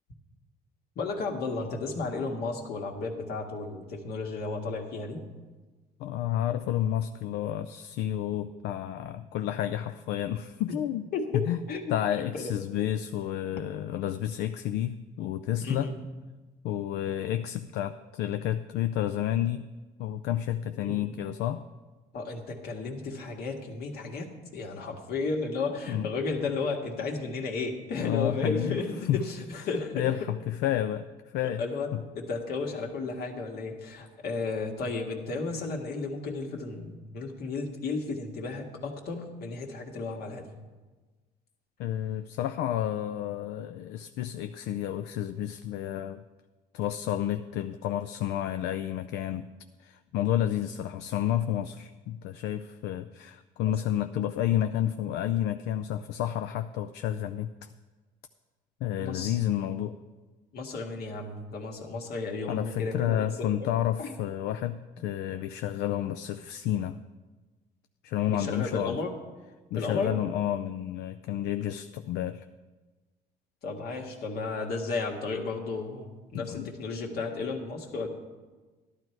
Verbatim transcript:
بقول لك يا عبد الله، انت تسمع عن ايلون ماسك والعربيات بتاعته والتكنولوجيا اللي هو طالع فيها دي؟ عارف ايلون ماسك اللي هو السي او بتاع كل حاجة حرفيا. بتاع اكس سبيس و... ولا سبيس اكس دي وتسلا واكس بتاعت اللي كانت تويتر زمان دي وكام شركة تانيين كده صح؟ اه، انت اتكلمت في حاجات، كمية حاجات يعني حرفيا اللي هو مم. الراجل ده اللي هو انت عايز مننا ايه؟ اللي هو اه فاهم. حقيقي. ارحم كفاية بقى اللي كفاية. هو انت هتكوش على كل حاجة ولا ايه؟ آه طيب، انت ايه مثلا، ايه اللي ممكن يلفت ممكن يلت- يلفت انتباهك اكتر من ناحية الحاجات اللي هو عملها دي؟ أه، بصراحة سبيس اكس دي او اكس سبيس اللي هي توصل نت بالقمر الصناعي لأي مكان. موضوع لذيذ الصراحة بس ممنوع في مصر. انت شايف آه، كون مثلا انك تبقى في اي مكان في اي مكان مثلا في صحراء حتى وتشغل نت. آه، لذيذ مصر الموضوع. مصر مين يا عم؟ ده مصر مصر هي على اليوم كده كده فكرة بس. كنت أعرف آه، واحد آه، بيشغلهم بس في سينا عشان هم ما بيشغل عندهمش أرض. بالقمر. بالقمر. بيشغلهم اه من آه، كان بيدرس استقبال. طب عايش، طب ده ازاي؟ عن طريق برضه نفس التكنولوجيا بتاعت ايلون ماسك ولا؟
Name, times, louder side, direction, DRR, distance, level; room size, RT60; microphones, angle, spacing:
voice 1, 1.0-5.2 10.7-10.8 11.1-12.0 12.3-12.5 15.6-16.0 20.8-21.1 22.1-30.1 31.4-40.5 53.6-53.7 59.0-59.4 60.5-63.7 64.0-64.1 68.3-69.1 69.7-70.2 73.6-78.1, left 3 dB, 70° left, 2 dB, 1.9 m, -33 dB
voice 2, 6.0-11.1 11.3-11.6 11.9-15.9 16.6-19.7 20.0-21.6 25.9-26.1 28.0-28.8 29.1-29.2 29.9-31.1 31.3-31.6 31.9-32.0 41.8-46.2 46.7-49.5 49.8-57.7 58.8-60.0 62.5-67.0 68.0-69.0 69.7-72.4 76.3-76.7, left 11 dB, 85° left, 10 dB, 0.5 m, -30 dB
12.5 x 12.0 x 4.6 m, 1.3 s
cardioid pair, 110°, 17 cm